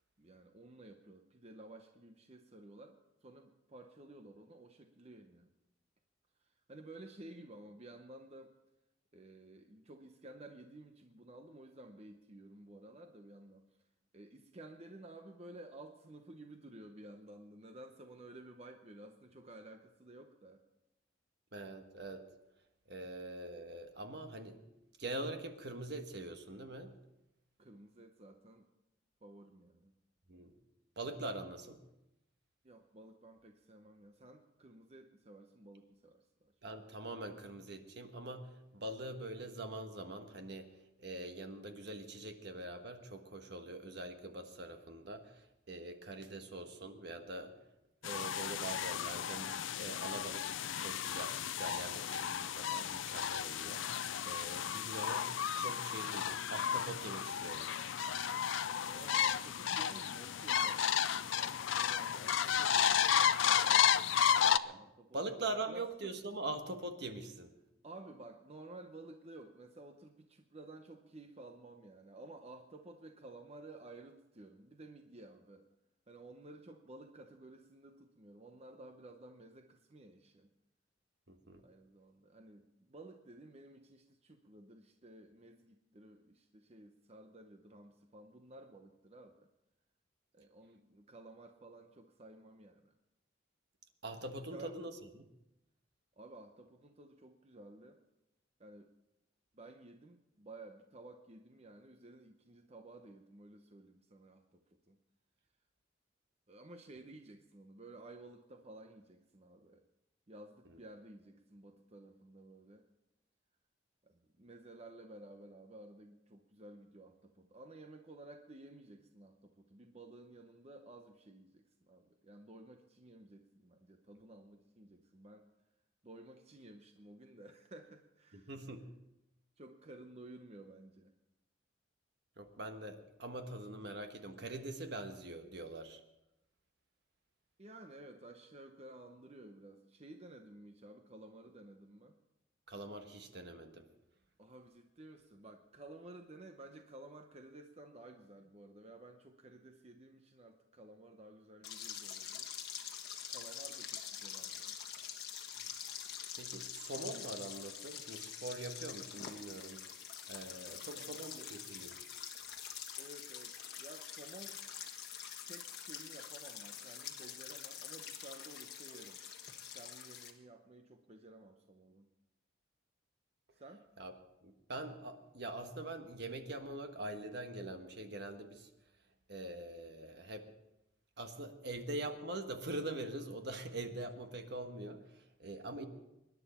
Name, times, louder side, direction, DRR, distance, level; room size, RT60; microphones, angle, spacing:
voice 1, 0.2-5.5 6.4-8.5 9.1-13.7 14.1-20.6 27.6-28.7 29.2-29.9 32.6-36.5 58.9-63.9 64.7-65.9 67.8-75.7 76.1-80.5 81.6-89.5 90.3-93.0 94.3-94.8 96.2-98.0 98.6-98.9 99.5-105.0 106.5-109.8 110.3-112.9 114.0-125.5 126.0-128.6 129.6-131.1 137.6-142.2 144.4-152.5 153.0-154.8 160.6-161.5 163.0-164.6 165.5-169.2 169.7-172.1 173.5-173.9, right 2 dB, 35° right, 5 dB, 0.8 m, -54 dB
voice 2, 21.5-22.3 22.9-24.6 25.0-26.9 30.3-30.5 31.0-31.8 36.6-40.7 41.0-47.5 48.0-55.3 55.6-57.7 64.6-64.8 65.1-67.5 81.3-81.6 94.0-94.9 95.2-95.3 110.7-110.8 128.3-128.9 132.4-136.0 142.7-143.9 156.4-159.8 160.3-161.9 174.0-174.1 174.4-178.7 179.3-180.5 181.2-185.8, right 2 dB, 60° right, 7 dB, 1.4 m, -43 dB
sound 1, 48.0-64.6, left 8 dB, 80° left, 0.5 m, -33 dB
sound 2, 151.6-170.3, left 9 dB, 55° left, 1.6 m, -46 dB
24.5 x 11.0 x 4.4 m, 0.90 s
head